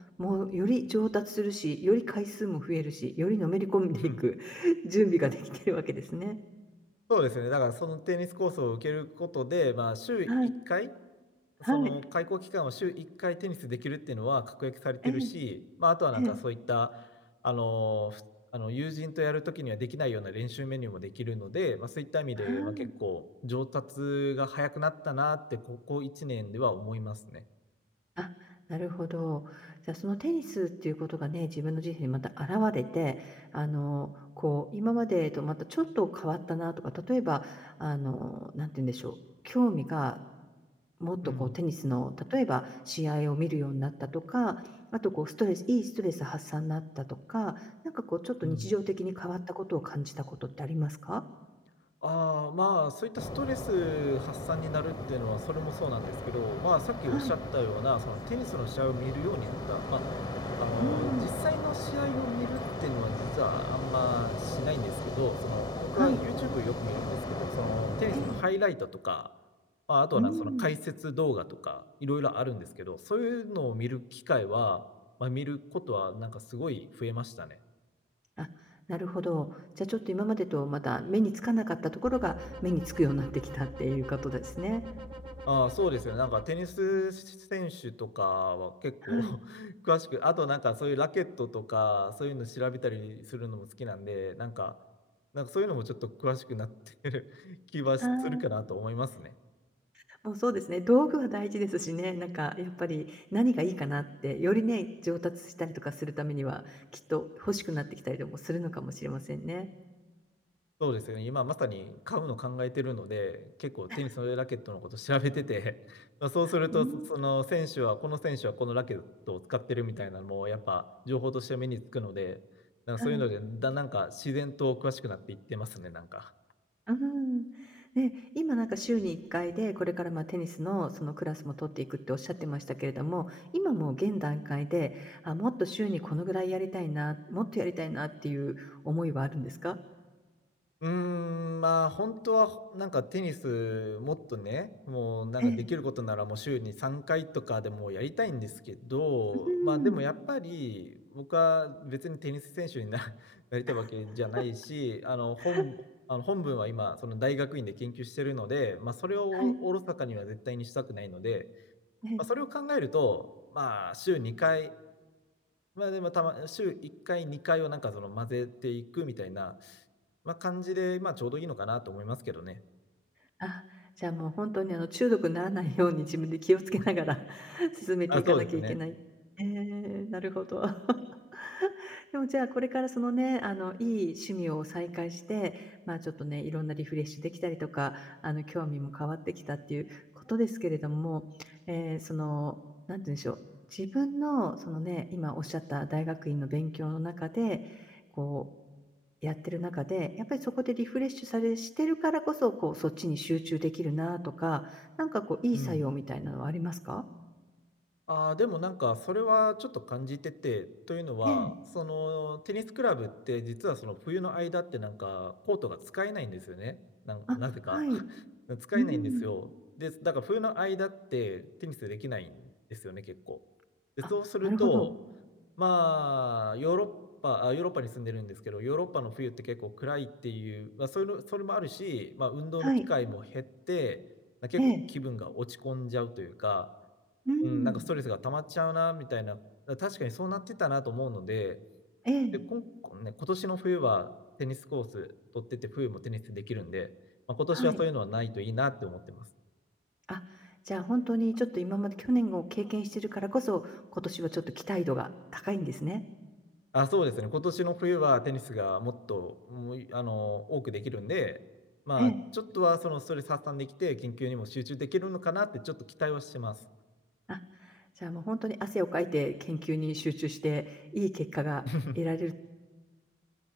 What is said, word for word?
もうより上達するし、より回数も増えるし、よりのめり込んでいく準備ができてるわけですね。そうですね、だからそのテニスコースを受けることで、まあ、週はい。いっかい、そはい。の開講期間は週いっかいテニスできるっていうのは確約されてるええ、し、まあ、あとはなんかええ。そういった、あの、ふあの、友人とやる時にはできないような練習メニューもできるので、まあ、そういった意味はで、まあ、結い。構上達が早くなったなってここいちねんでは思いますね。あ、なるほど。じゃあ、そのテニスっていうことがね、自分の人生にまた現れて、あの、こう、今までとまたちょっと変わったなとか、例えば、あの、なんて言うんでしょう、興味がもっとこうテうん。ニスの、例えば試合を見るようになったとか、あとこうストレスいいストレス発散になったとか、なんかこうちょっと日うん。常的に変わったことを感じたことってありますか？ああ、まあ、そういったストレス発散になるっていうのは、それもそうなんですけど、まあ、さっきおっはい。しゃったような、そのテニスの試合を見るようになった。まあ、あうの、実ん。際の試合を見るっていうのは実はあんましないんですけど、その、僕は はい。YouTube よく見るんですけど、その、テニスのハええ。イライトとか、まあ、あとうはな、その解ん。説動画とか、いろいろあるんですけど、そういうのを見る機会は、まあ、見ることはなんかすごい増えましたね。あ、なるほど。じゃあちょっと今までとまた目につかなかったところが目につくようになってきたっていうことですね。ああ、そうですよね。なんかテニス選手とかは結構 はい。詳しく、あとなんかそういうラケットとか、そういうの調べたりするのも好きなんで、なんかなんかそういうのもちょっと詳しくなってる気はするかなと思いますね。もうそうですね、道具は大事ですしね、なんかやっぱり何がいいかなって、よりね、上達したりとかするためには、きっと欲しくなってきたりでもするのかもしれませんね。そうですよね、今まさに買うの考えてるので、結構テニスのラケットのこと調べてて、ま、そうすると、そうん。その選手はこの選手はこのラケットを使ってるみたいなのもやっぱ情報として目につくので、なんかそういうので、はい。だなんか自然と詳しくなっていってますね、なんか。うーん。で、今なんか週にいっかいで、これからま、テニスのそのクラスも取っていくっておっしゃってましたけれども、今もう現段階で、あ、もっと週にこのぐらいやりたいな、もっとやりたいなっていう思いはあるんですか？うーん、まあ、本当は、ほなんかテニスもっとね、もうなんかできええ。ることならもう週にさんかいとかでもやりたいんですけうど、まあ、でーん。もやっぱり、僕は別にテニス選手にななりたいわけじゃないし、あの、本あの、本分は今、その大学院で研究してるので、ま、それをはい。おおろそかには絶対にしたくないので、ま、それをええ。考えると、まあ、週にかい、まあ、でもたま週いっかい、にかいをなんかその混ぜていくみたいな、ま、感じで、ま、ちょうどいいのかなと思いますけどね。あ、じゃあもう本当にあの中毒にならないように自分で気をつけながら進めてあ、いかなそうですね。きゃいけない。ええ、なるほど。でもじゃあこれからそのね、あのいい趣味を再開して、まあちょっとね、いろんなリフレッシュできたりとか、あの興味も変わってきたっていうことですけれども、ええ、その、なんて言うんでしょう、自分のそのね、今おっしゃった大学院の勉強の中で、こうやってる中で、やっぱりそこでリフレッシュされしてるからこそ、こうそっちに集中できるなとか、なんかこういい作用うん。みたいなのはありますか？ああ、でもなんかそれはちょっと感じてて、というのは、ええ。そのテニスクラブって実はその冬の間ってなんかコートが使えないんですよね。なんあ、なぜか。はい。使うえないんですん。よ。で、だから冬の間ってテニスできないんですよね、結構。で、そうすあ、なるるほど。と、まあ、ヨーロッパあ、ヨーロッパに住んでるんですけど、ヨーロッパの冬って結構暗いっていう、ま、そういうのそれもあるし、ま、運動の機はい。会も減って、ま、結構気ええ。分が落ち込んじゃうというか、ううん、なんかストレん。スが溜まっちゃうなみたいな、あ、確かにそうなってたなと思うので、えで、こんえ。こね、今年の冬はテニスコース取ってて、冬もテニスできるんで、ま、今年はそういうはい。のはないといいなって思ってます。あ、じゃあ本当にちょっと今まで去年を経験してるからこそ、今年はちょっと期待度が高いんですね。あ、そうですね。今年の冬はテニスがもっと、もいあの、多くできるんで、まあ、ちょええ。っとはそのストレス発散できて、研究にも集中できるのかなってちょっと期待はしてます。あ、じゃあもう本当に汗をかいて研究に集中して、いい結果が得られる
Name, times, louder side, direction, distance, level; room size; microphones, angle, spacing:
voice 1, 0.2-6.4 10.3-10.5 11.6-12.0 15.0-15.3 16.1-16.3 22.4-22.9 28.2-39.1 39.4-40.2 41.0-44.6 44.9-51.2 57.1-57.4 60.8-61.3 65.9-66.2 68.1-68.4 70.1-70.7 78.4-78.5 78.9-84.8 86.9-87.2 89.0-89.3 98.0-98.5 99.9-109.7 113.9-114.1 116.7-117.1 123.0-123.2 126.9-139.8 145.4-145.7 149.5-150.0 153.7-153.8 155.4-155.6 159.3-159.5 162.0-162.2 173.4-179.0 179.4-181.0 181.3-189.2 189.5-192.5 192.9-193.4 193.7-198.4 199.2-207.0 211.2-211.5 217.3-217.4 217.7-218.0 218.7-219.2 224.0-224.1 224.4-224.9 232.6-232.8 234.6-234.8 237.3-237.9 242.0-242.4 247.5-247.8 250.1-256.0 262.0-262.2 267.3-271.6 272.0-272.3, equal, 5° right, 0.8 m, -31 dB
voice 2, 7.1-10.9 11.7-17.0 17.4-18.2 18.5-27.4 41.2-41.5 48.4-48.7 52.0-60.1 60.6-69.3 69.9-74.8 75.2-77.5 85.5-94.7 95.3-96.7 97.0-99.3 110.8-122.4 122.9-126.3 140.8-155.7 156.1-161.4 162.2-164.7 165.8-169.8 170.2-172.6 178.1-178.7 205.5-205.8 208.1-216.8 217.0-218.0 218.5-219.5 219.8-222.5 222.8-223.4 224.0-224.9 225.6-227.0 227.2-234.0 234.4-234.6 234.9-236.7 237.4-239.4 239.7-241.6 242.5-244.1 244.4-246.9 247.3-249.2 256.7-261.4 261.9-266.6 271.6-272.0, left 3 dB, 75° left, 0.8 m, -32 dB
sound 1, 53.2-68.4, left 2 dB, 25° left, 0.8 m, -36 dB
sound 2, 82.0-86.4, equal, 30° right, 1.5 m, -43 dB
27.5 x 22.0 x 9.8 m
head